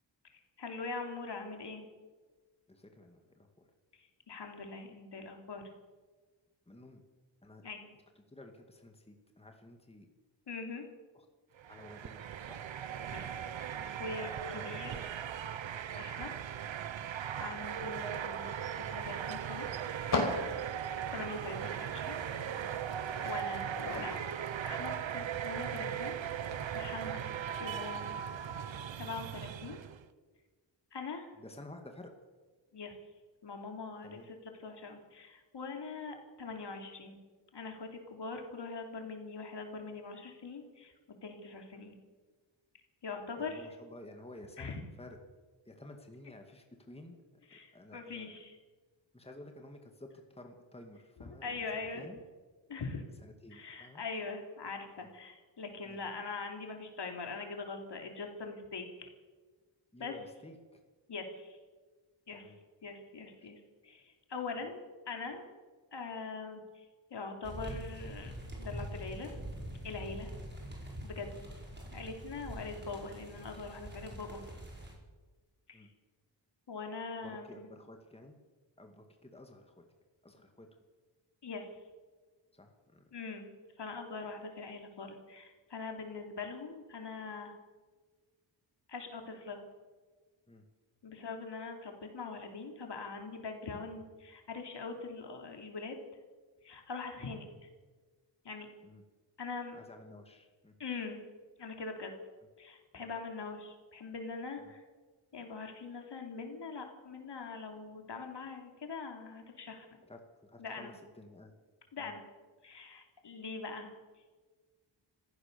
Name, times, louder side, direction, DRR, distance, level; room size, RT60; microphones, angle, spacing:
voice 1, 0.3-1.8 3.9-5.7 7.6-7.9 10.5-10.9 13.1-13.3 13.8-15.1 15.9-16.3 17.4-19.7 21.1-22.5 23.2-24.1 24.6-26.2 26.7-27.3 27.6-28.2 29.0-29.8 30.9-31.3 32.7-33.0 33.4-37.2 37.5-40.9 41.2-42.0 43.0-43.7 44.6-44.8 47.5-48.6 51.3-52.1 52.7-53.0 53.5-59.1 60.0-60.1 61.1-61.6 62.3-62.4 62.8-64.8 65.0-65.4 65.9-68.3 68.6-69.3 69.8-70.3 71.0-71.3 71.9-74.4 75.7-75.9 76.7-77.7 81.4-81.8 83.1-83.5 83.8-87.6 88.9-89.6 91.0-96.0 96.6-97.4 98.4-98.7 99.4-99.8 100.8-101.2 101.6-102.1 102.6-104.8 105.3-109.9 110.6-110.9 111.9-112.2 112.6-113.9, left 4 dB, 65° left, 3 dB, 3.4 m, -42 dB
voice 2, 2.7-3.7 6.7-7.0 7.4-7.6 8.3-10.1 11.1-11.3 11.7-12.6 14.2-15.1 31.4-32.1 34.0-34.3 43.4-45.2 45.7-48.3 49.1-52.2 53.2-54.0 55.0-55.1 55.9-56.0 59.9-60.8 62.3-62.6 63.4-63.5 71.4-71.5 75.7-75.9 77.2-78.4 78.8-79.9 80.2-80.7 82.5-83.0 90.5-90.7 97.2-97.4 98.8-99.0 99.7-100.7 102.9-103.1 104.6-104.7 110.0-111.5 112.0-112.1, left 1 dB, 15° left, 4 dB, 2.1 m, -53 dB
sound 1, 11.6-30.0, right 9 dB, 85° right, 1.1 m, -38 dB
sound 2, 17.4-28.8, left 2 dB, 45° left, 4.8 m, -42 dB
sound 3, 67.4-74.9, equal, 25° right, 5.2 m, -44 dB
26.5 x 15.5 x 7.0 m, 1.4 s
wide cardioid pair, 135°, 45 cm